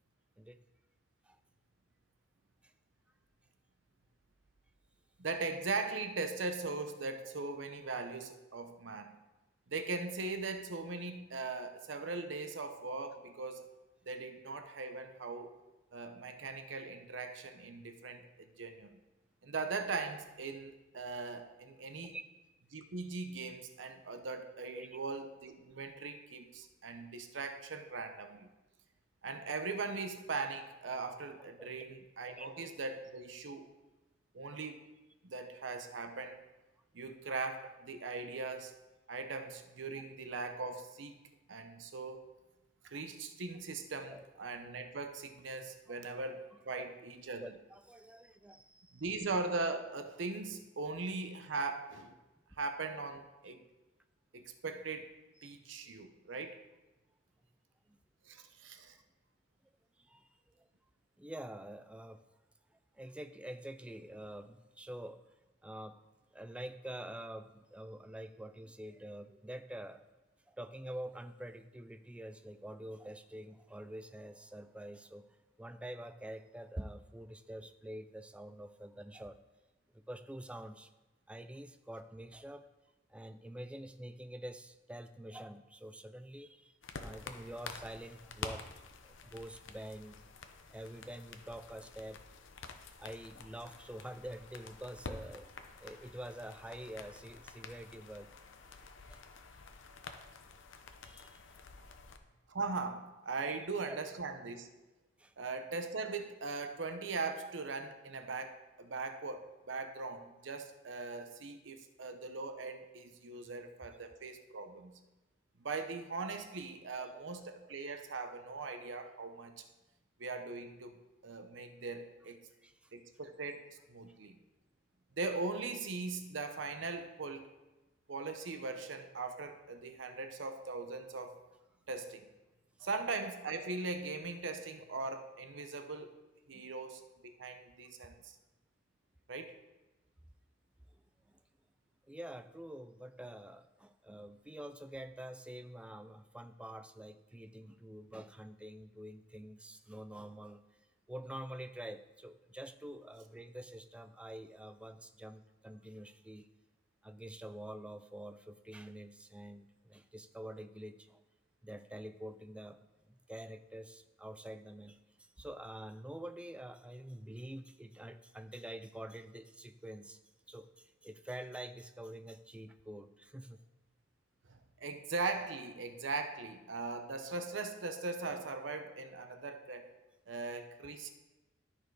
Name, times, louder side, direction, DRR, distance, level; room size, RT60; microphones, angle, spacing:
voice 1, 5.2-9.2 9.7-13.7 14.1-15.5 15.9-19.0 19.4-22.1 22.7-28.5 29.2-33.7 34.3-34.9 35.2-36.4 36.9-38.8 39.1-41.2 41.5-42.3 42.8-47.4 48.9-52.2 52.6-53.6 54.3-55.2 55.4-56.6 58.3-59.0 102.5-104.7 105.4-115.0 115.6-119.7 120.2-122.4 122.9-124.4 125.2-127.5 128.1-131.4 131.9-132.3 132.8-136.2 136.5-138.3 139.3-139.6 174.5-179.9 180.3-181.1, right 3 dB, 70° right, 8 dB, 0.8 m, -40 dB
voice 2, 31.6-32.0 32.4-32.5 44.1-44.3 45.9-46.0 46.5-46.6 47.4-49.0 53.5-53.6 55.4-55.5 57.9-58.0 58.4-58.5 60.0-60.7 61.2-62.2 62.7-65.2 65.6-66.0 66.3-70.1 70.5-75.3 75.6-79.4 79.9-80.9 81.3-82.7 83.1-88.7 89.0-90.2 90.7-92.3 93.0-95.5 95.8-98.3 99.1-99.2 101.0-101.9 103.4-103.6 103.8-104.0 105.2-105.3 117.0-117.2 122.6-122.9 124.1-124.2 136.5-136.6 141.3-141.4 142.1-150.6 151.1-156.5 157.0-161.2 161.6-162.8 163.1-170.2 170.5-173.6, right 1 dB, 5° right, 10 dB, 0.3 m, -47 dB
sound 1, 86.8-102.2, left 4 dB, 80° left, 0.7 m, -49 dB
13.0 x 4.4 x 4.7 m, 1.1 s
head